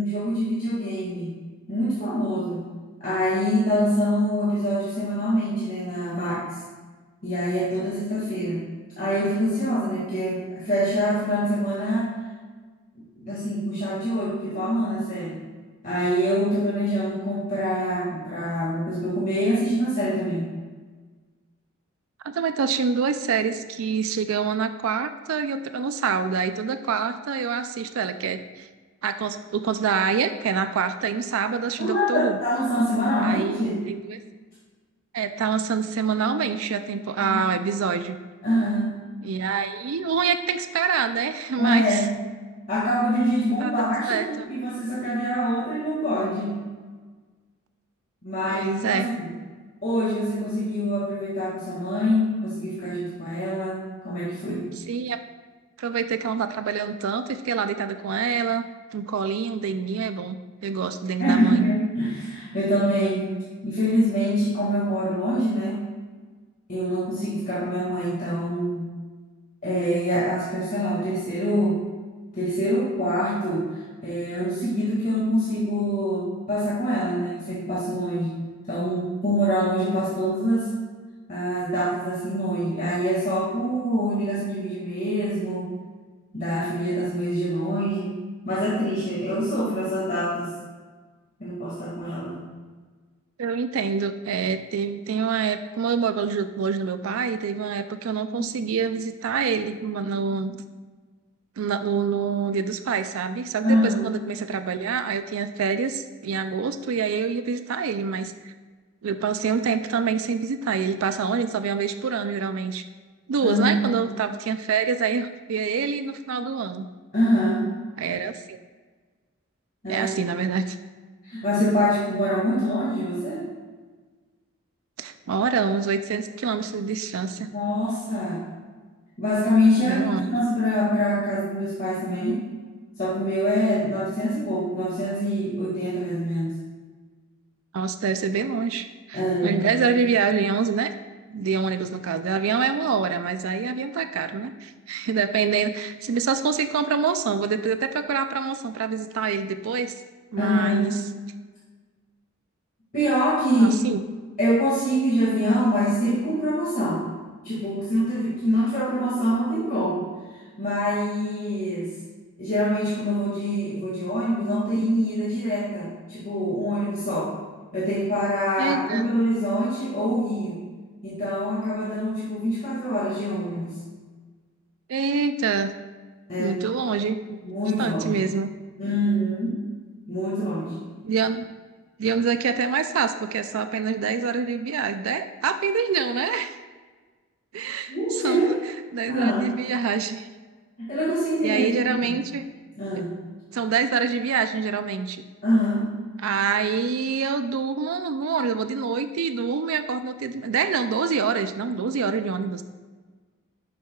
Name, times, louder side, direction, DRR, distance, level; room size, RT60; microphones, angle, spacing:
voice 1, 0.0-1.3 1.7-2.6 3.0-6.5 7.2-8.6 9.0-12.1 13.2-15.4 15.8-20.4 31.8-33.8 37.2-37.6 38.4-39.0 41.6-42.1 42.7-46.6 48.2-49.3 49.8-54.7 61.2-63.3 63.6-65.9 66.7-68.9 69.6-71.8 72.3-73.7 74.0-78.3 78.7-80.7 81.3-85.7 86.3-88.1 88.4-90.5 91.4-92.4 98.3-98.4 103.6-104.1 113.4-114.1 117.1-117.6 119.8-120.2 121.2-123.5 127.5-128.4 129.2-132.4 133.0-136.5 139.1-140.0 150.4-151.0 152.9-153.7 154.4-157.1 157.4-160.0 160.6-161.9 162.4-167.3 167.7-170.6 171.0-173.8 176.3-176.5 177.4-178.2 178.8-179.5 180.1-180.7 187.9-188.6 189.1-189.5 190.8-191.6 192.0-192.1 192.8-193.1 195.4-195.8, equal, 40° left, -8 dB, 1.9 m, -25 dB
voice 2, 22.2-28.7 29.0-32.4 33.2-34.2 35.1-38.2 39.2-42.1 43.6-43.7 44.1-44.5 48.5-49.1 54.8-55.2 55.8-58.6 58.9-60.4 60.6-61.6 93.4-100.5 101.6-108.5 109.0-112.8 113.3-116.9 118.0-118.6 119.9-120.8 125.0-127.5 129.8-130.3 137.7-140.9 141.3-149.9 150.3-151.0 153.5-154.0 168.6-169.0 174.9-175.7 176.4-177.2 177.8-178.5 181.0-181.4 182.0-186.5 187.5-188.4 188.9-190.3 191.4-192.4 193.5-195.2 196.2-202.6, right 6 dB, 90° right, 10 dB, 0.4 m, -26 dB
11.0 x 7.5 x 2.3 m, 1.4 s
head